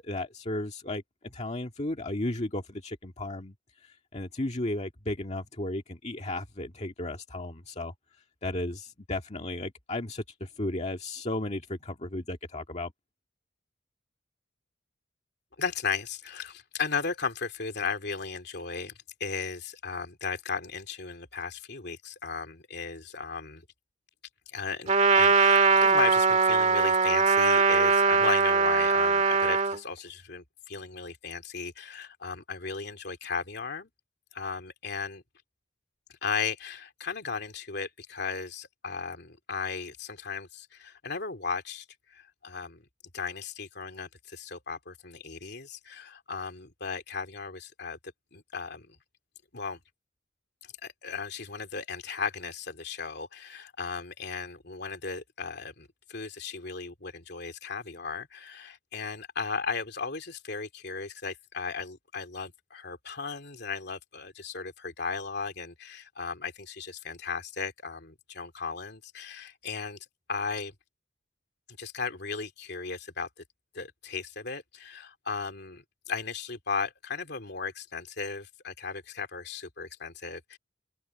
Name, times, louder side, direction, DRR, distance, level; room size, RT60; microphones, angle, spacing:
voice 1, 0.0-3.5 3.8-7.9 8.4-12.9, left 1 dB, 35° left, 1.9 m, -34 dB
voice 2, 15.6-18.9 19.2-23.6 24.5-33.9 34.3-35.2 36.2-42.8 43.1-48.0 48.3-49.0 49.5-49.8 50.8-70.0 70.3-70.7 71.8-73.3 73.7-80.6, left 5 dB, 60° left, 3.1 m, -36 dB
Trumpet, 24.9-29.8, right 5 dB, 40° right, 2.0 m, -21 dB
open air
head